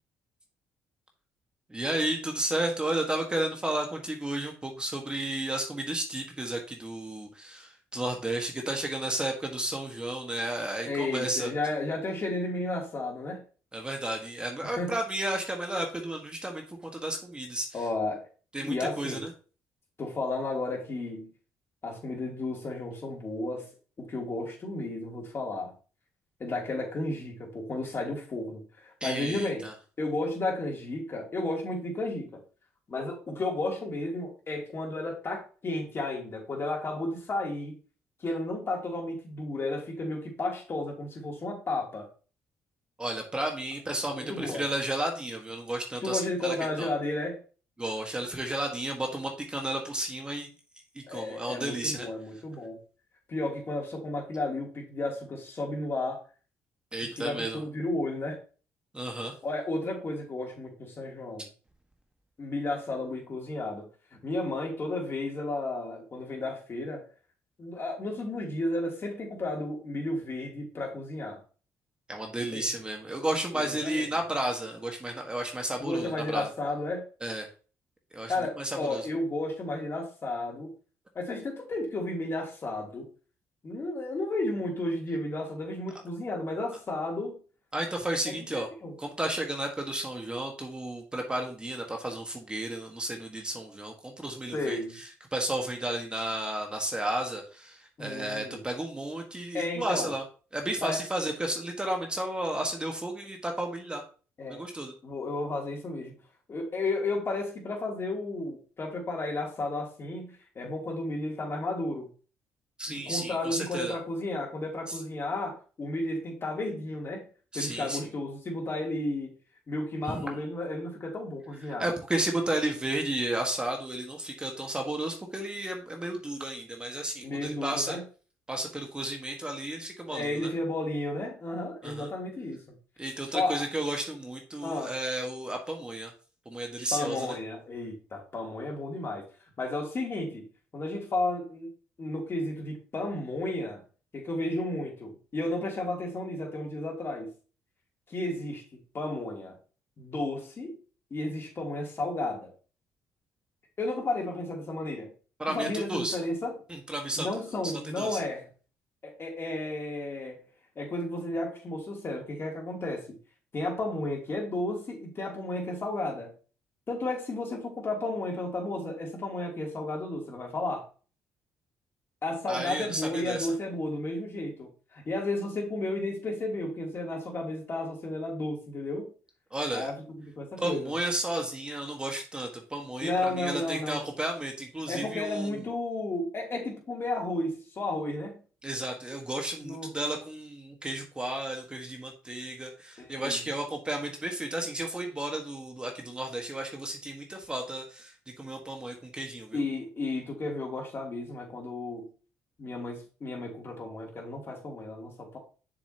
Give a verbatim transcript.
E aí, tudo certo? Olha, eu tava querendo falar contigo hoje um pouco sobre as comidas típicas aqui do, do Nordeste, que tá chegando essa época do São João, né? Aí Eita, começa. já, já tem um cheirinho de milho assado, né? É verdade. É, é- pra mim, eu acho que é a melhor época do ano, justamente por conta das comidas. Ó, Tem e muita coisa, assim, né? tô falando agora que as comidas do São João são boas. O que eu gosto mesmo, vou te falar, é daquela canjica, pô, quando sai do forno. Mas veja Eita. bem, eu gosto da canjica, eu gosto muito de canjica. Mas o que eu gosto mesmo é quando ela tá quente ainda, quando ela acabou de sair, que ela não tá totalmente dura, ela fica meio que pastosa, como se fosse uma tapa. Olha, pra mim, pessoalmente, eu Tu prefiro ela gosta? geladinha, viu? Eu não gosto Tu tanto gosta assim de dela colocar quente, na não. geladeira, é? Gosto, ela fica geladinha, bota um monte de canela por cima e, e como. É uma É muito delícia, bom, né? é muito bom. Pior que quando a pessoa come aquilo ali, o pico de açúcar sobe no ar e Eita, tira é a pessoa mesmo. tira o olho, né? Aham. Olha, outra coisa que eu gosto muito no São João, milho assado ou milho cozinhado. Minha mãe, toda vez, ela, quando vem da feira, ah, nos últimos dias, ela sempre tem comprado milho verde para cozinhar. É uma delícia É, mesmo. Eu gosto mais dele na exatamente. brasa. Eu gosto mais, na- eu acho mais Tu gosta saboroso na mais de brasa. assado, é? É, eu acho muito mais Cara, ó, saboroso. eu gosto mais de assado, mas faz tanto tempo que eu vi milho assado. Não- Eu não vejo muito hoje em dia milho assado, eu vejo muito cozinhado, mas assado Ah, então faz o faz um seguinte, ó. tempinho. Como tá chegando a época do São João, tu prepara um dia, né, pra fazer uma fogueira, não sei, no dia de São João, compra os milho verde, Sei. que o pessoal vende ali na, na Ceasa, é, tu Hum. pega um monte É, e assa então, lá. É bem fácil de mas fazer, porque é literalmente só acender o fogo e tacar o milho lá. É é, gostoso. vou- eu vou fazer isso mesmo. Eu, eu, eu- parece que para fazer o, para preparar ele assado assim, é bom quando o milho ele tá mais maduro. Sim, sim, com Contrário de quando é para certeza. cozinhar. Quando é para cozinhar, o milho ele tem que estar verdinho, né? Pra ele Sim, ficar sim. gostoso. Se botar ele meio que maduro, ele não, ele não fica tão bom É cozinhado. porque se botar ele verde assado, ele não fica tão saboroso porque ele é, é meio duro ainda. Mas assim, quando Meio ele duro, passa, né? passa pelo cozimento ali, ele fica É, molinho, ele né? vira bolinho, né? Aham, Aham. exatamente isso. E tem outra coisa que Ó, eu gosto muito ah, é o- a pamonha. Pamonha é deliciosa, né? pamonha. Eita, pamonha é bom demais. Mas é o seguinte, quando a gente fala no quesito de pamonha, o que, é que eu vejo muito? E eu não prestava atenção nisso até uns dias atrás. Que existe pamonha doce e existe pamonha salgada. Eu nunca parei para pensar dessa maneira. Tu Pra mim é sabia tudo dessa doce. diferença? Hum, Pra mim só, Não só são, tem não doce. é. É, é, é é coisa que você já acostumou seu cérebro. O que que é que acontece? Tem a pamonha que é doce e tem a pamonha que é salgada. Tanto é que se você for comprar pamonha e perguntar, moça, essa pamonha aqui é salgada ou doce? Ela vai falar. A Aí salgada eu é não boa sabia e a doce dessa. é boa, do mesmo jeito. E às vezes você comeu e nem se percebeu, porque você na sua cabeça está associando ela a doce, entendeu? Aí Olha, eu fico com essa coisa. pamonha sozinha eu não gosto tanto. Pamonha, pra Não, mim, não, ela tem não, que ter um não. acompanhamento. É porque Inclusive ela é um. muito. É, é tipo comer arroz, só arroz, né? Exato, eu gosto muito No... dela com um queijo coalho, um queijo de manteiga. Eu acho que é o Eita. acompanhamento perfeito. Assim, se eu for embora do, do- aqui do Nordeste, eu acho que eu vou sentir muita falta de comer uma pamonha com queijinho, viu? E, e tu quer ver eu gostar mesmo, é quando minha mãe, minha mãe compra pamonha, porque ela não faz pamonha, ela não só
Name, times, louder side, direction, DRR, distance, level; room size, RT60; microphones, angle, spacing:
voice 1, 1.7-11.5 13.7-17.9 18.5-19.3 29.0-29.7 43.0-46.9 47.8-50.5 50.9-52.1 56.9-57.6 58.9-59.3 72.1-76.5 77.2-77.5 78.1-79.1 87.7-88.7 89.0-100.2 100.5-104.0 104.5-104.9 112.8-113.9 114.9-115.0 117.5-118.0 120.1-120.2 121.6-128.0 128.5-130.5 131.8-132.1 133.0-136.1 136.4-137.4 155.4-156.2 156.7-158.2 172.5-173.5 179.5-179.9 180.6-185.6 188.6-199.6, right 1 dB, 15° right, 2 dB, 1.6 m, -33 dB
voice 2, 10.8-13.4 14.8-15.0 17.7-18.3 18.6-19.3 20.0-21.3 21.8-23.7 24.0-25.7 26.4-29.6 30.0-32.4 32.9-37.8 38.2-42.1 44.2-44.6 46.0-47.4 51.1-52.8 53.3-56.2 57.2-58.4 59.4-61.4 62.4-67.0 67.6-71.4 72.5-72.7 73.5-74.1 75.8-77.0 78.3-80.7 81.1-83.1 83.6-87.4 88.3-88.9 94.5-95.0 98.0-98.6 99.5-100.1 100.8-101.0 104.4-104.6 105.0-106.1 106.5-112.1 112.9-117.3 117.5-119.3 119.7-121.9 127.2-128.0 130.1-132.8 133.3-133.6 134.6-134.9 136.9-139.2 139.6-140.5 140.7-141.7 142.0-143.8 144.1-147.3 148.1-149.5 150.0-150.8 151.1-152.5 153.8-155.1 155.5-156.5 157.2-158.4 159.0-160.4 160.7-163.2 163.5-166.3 166.9-170.9 172.2-179.1 179.7-179.9 180.4-180.9 183.0-184.0 184.9-188.4 189.6-189.9 193.0-193.4 199.5-202.1 202.6-205.4, left 2 dB, 40° left, 0 dB, 3.1 m, -33 dB
7.1 x 6.8 x 3.0 m, 0.38 s
supercardioid pair, 75°, 6 cm